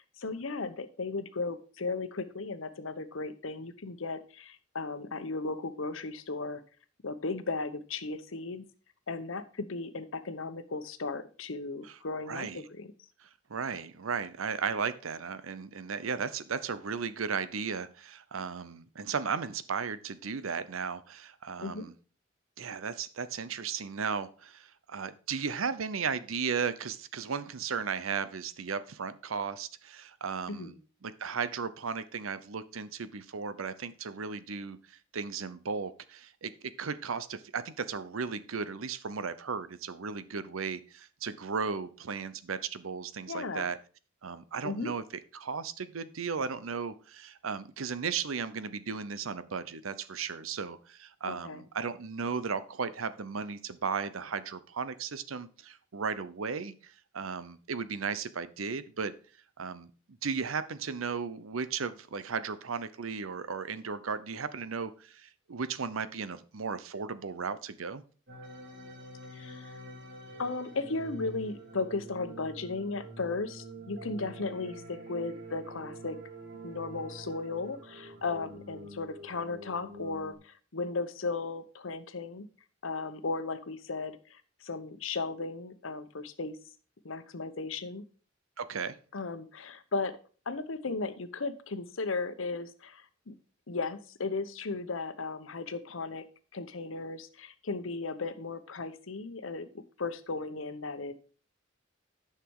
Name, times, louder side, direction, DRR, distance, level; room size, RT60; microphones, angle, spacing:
voice 1, 0.2-6.6 7.0-8.6 9.1-12.9 21.6-21.9 30.5-30.8 43.3-43.7 44.6-44.9 51.3-51.6 69.3-69.7 70.4-76.2 76.6-82.5 82.8-86.6 87.0-88.0 89.1-90.1 90.5-93.3 93.7-96.2 96.5-99.7 100.0-101.1, left 3 dB, 80° left, 11 dB, 0.9 m, -36 dB
voice 2, 12.3-12.6 13.2-21.9 22.6-30.7 31.0-36.5 36.8-43.8 44.2-45.0 45.3-59.1 59.6-59.9 60.2-68.0 88.6-89.0, right 5 dB, 90° right, 14 dB, 0.7 m, -35 dB
sound 1, 68.3-80.3, right 2 dB, 55° right, 2.0 m, -46 dB
10.0 x 5.9 x 4.7 m, 0.39 s
head